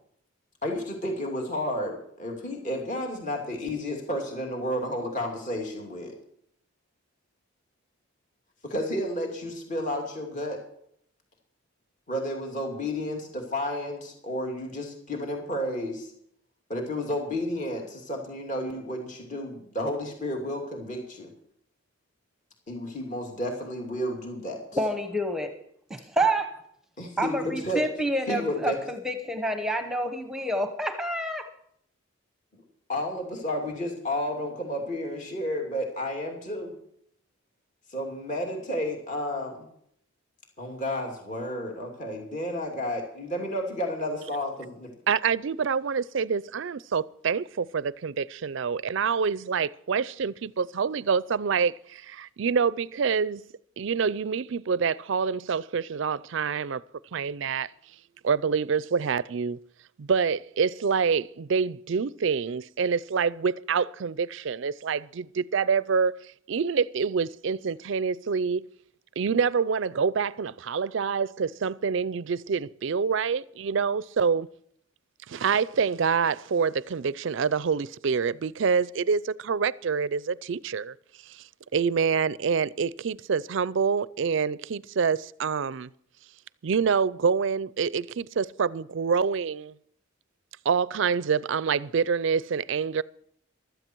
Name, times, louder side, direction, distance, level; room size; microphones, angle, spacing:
voice 1, 0.6-6.1 8.6-10.6 12.1-16.1 16.7-21.3 22.7-24.6 27.0-27.8 28.3-28.8 32.9-36.7 37.9-39.7 40.6-44.9, left 1 dB, 35° left, 2.6 m, -31 dB
voice 2, 24.7-25.5 25.9-26.6 27.2-31.5, right 1 dB, ahead, 1.1 m, -28 dB
voice 3, 45.1-53.5 53.8-56.8 57.1-58.0 58.2-59.6 60.0-68.7 69.2-74.5 75.3-85.9 86.6-89.8 90.6-93.0, right 6 dB, 60° right, 0.4 m, -26 dB
15.5 x 12.5 x 4.6 m
head